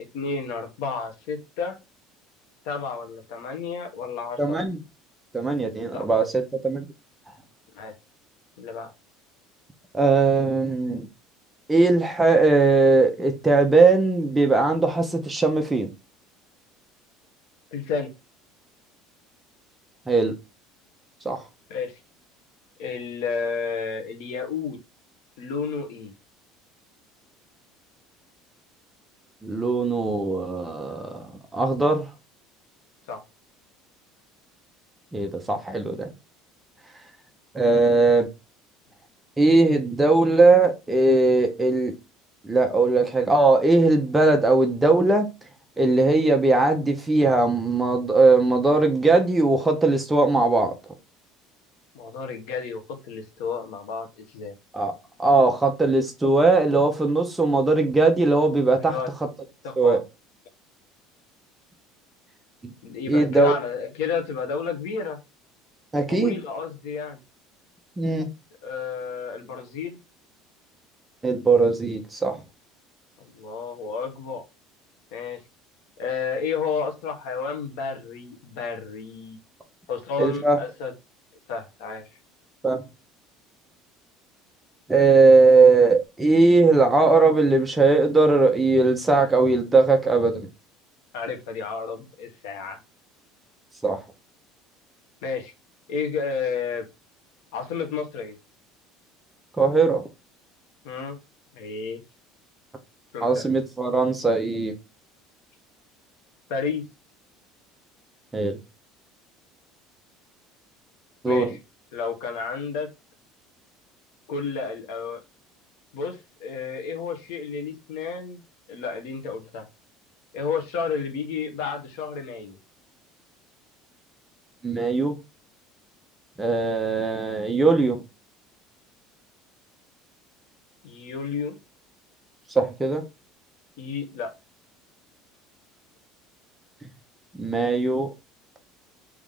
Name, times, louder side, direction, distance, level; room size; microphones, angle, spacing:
voice 1, 0.1-1.8 2.6-4.7 5.9-6.1 7.7-7.9 8.6-8.9 17.7-18.1 21.7-22.0 22.8-24.8 25.4-26.1 33.1-33.2 51.9-54.5 58.8-59.1 59.6-60.0 62.8-65.2 66.1-67.2 68.6-70.0 73.2-74.4 75.1-75.4 76.0-79.4 79.9-80.9 81.5-82.0 91.1-92.8 95.2-95.5 95.9-96.8 97.5-98.3 100.8-101.2 101.5-102.0 103.1-103.4 106.5-106.9 111.3-111.6 111.9-112.9 114.3-115.2 115.9-118.4 118.7-119.7 120.3-122.6 130.8-131.6 133.8-134.3, left 5 dB, 75° left, 1.3 m, -31 dB
voice 2, 4.4-4.8 5.3-6.9 9.9-11.1 11.7-15.9 20.1-20.3 21.2-21.4 29.4-31.2 31.5-32.1 35.1-36.1 37.5-38.3 39.4-41.9 42.4-45.3 45.8-50.7 54.7-54.9 55.2-58.9 59.8-60.0 62.6-62.7 63.1-63.5 65.9-66.4 68.0-68.3 71.2-72.4 80.2-80.6 82.6-82.8 84.9-90.5 93.8-94.0 99.6-100.0 103.2-104.8 108.3-108.6 111.2-111.5 124.6-125.1 126.4-128.0 132.5-133.0 137.4-138.1, right 3 dB, 10° right, 0.8 m, -19 dB
3.6 x 3.1 x 3.6 m
cardioid pair, 155°, 0 cm